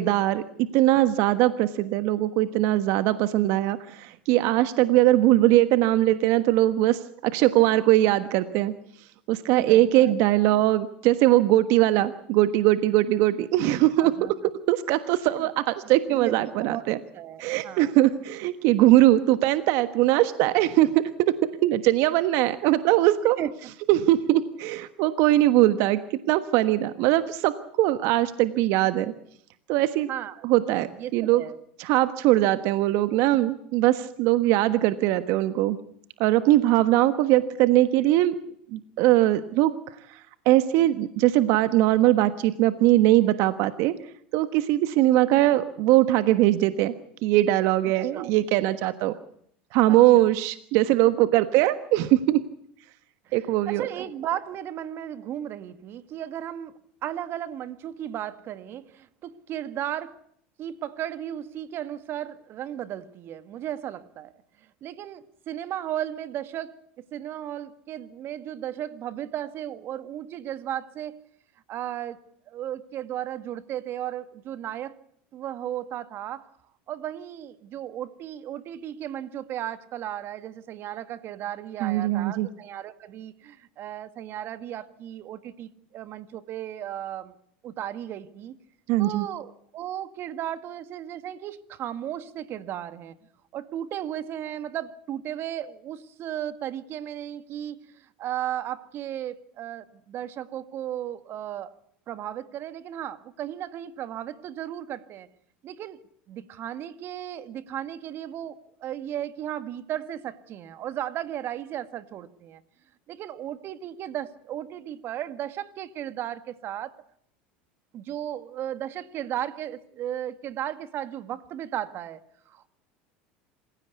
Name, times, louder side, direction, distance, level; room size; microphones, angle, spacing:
voice 1, 0.0-8.7 9.3-17.0 17.4-23.4 23.9-29.1 29.7-30.1 30.4-31.4 31.8-35.8 36.2-38.4 38.7-40.2 40.4-43.9 44.3-46.9 47.2-49.1 49.7-52.4 53.3-53.8 81.8-82.5 88.9-89.3, right 15 dB, 60° right, 1.3 m, -21 dB
voice 2, 9.5-10.2 14.0-14.3 15.3-15.5 16.1-16.8 17.1-17.9 23.4-23.7 30.1-30.4 30.9-31.6 48.0-48.3 48.6-48.9 49.9-50.3 53.3-60.2 60.6-64.3 64.6-71.3 71.7-72.2 72.5-75.0 75.3-76.5 76.9-87.3 87.6-88.6 89.0-93.2 93.5-101.8 102.1-105.3 105.6-106.0 106.3-112.6 113.1-116.9 117.9-122.2 122.5-122.7, right 11 dB, 45° right, 1.9 m, -35 dB
27.0 x 16.5 x 8.3 m
supercardioid pair, 105°, 5 cm